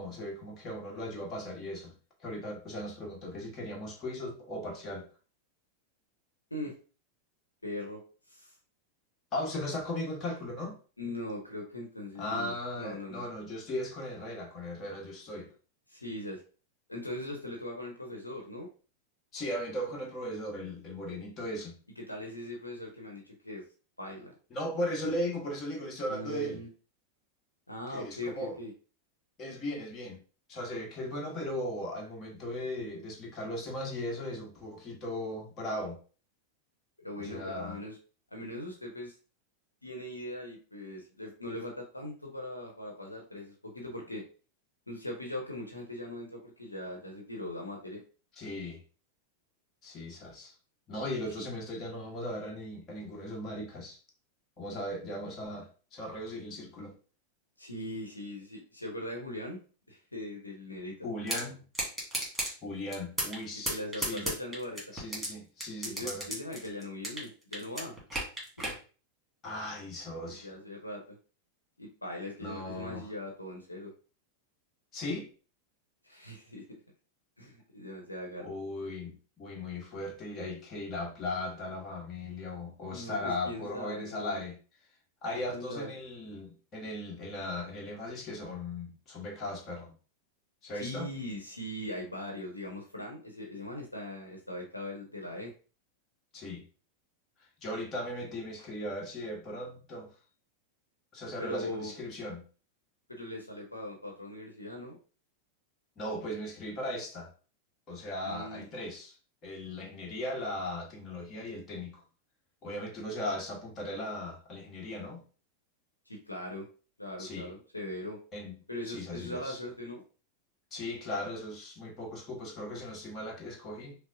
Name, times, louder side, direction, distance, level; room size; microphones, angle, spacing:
voice 1, 0.0-1.9 2.2-5.1 9.3-10.8 12.2-15.5 19.3-21.8 24.5-26.6 27.9-28.5 29.4-30.2 30.5-36.0 37.2-37.8 48.4-48.8 49.8-50.5 50.9-54.0 54.6-56.9 61.0-61.6 62.6-64.3 64.9-66.3 69.4-70.5 72.4-73.1 74.9-75.3 78.4-84.6 85.2-90.0 90.6-91.1 96.3-96.6 97.6-100.1 101.1-102.4 106.0-107.3 107.9-109.2 109.4-112.0 112.6-115.2 117.2-117.5 118.3-118.6 118.9-119.6 120.7-124.0, left 1 dB, 30° left, 1.2 m, -37 dB
voice 2, 7.6-8.0 8.3-8.5 11.0-13.3 15.9-16.4 16.9-18.7 22.0-23.6 24.0-24.3 26.1-26.7 27.7-28.7 37.0-38.0 38.3-39.2 39.8-44.2 44.9-48.0 51.4-51.5 57.6-59.6 59.9-60.9 63.7-64.8 65.8-67.9 70.2-71.2 71.8-73.9 76.0-76.6 77.4-78.5 82.9-84.4 85.5-85.9 90.7-95.5 101.4-101.9 103.1-105.0 108.2-108.7 116.1-116.7 117.0-118.2 118.7-120.0, left 1 dB, 85° left, 0.8 m, -40 dB
sound 1, 61.3-61.4 61.7-62.5 62.9-63.4 63.7-65.3 65.6-67.3 67.5-68.8, right 1 dB, 5° right, 1.9 m, -33 dB
5.3 x 2.0 x 2.6 m
figure-of-eight pair, 90°, 0 cm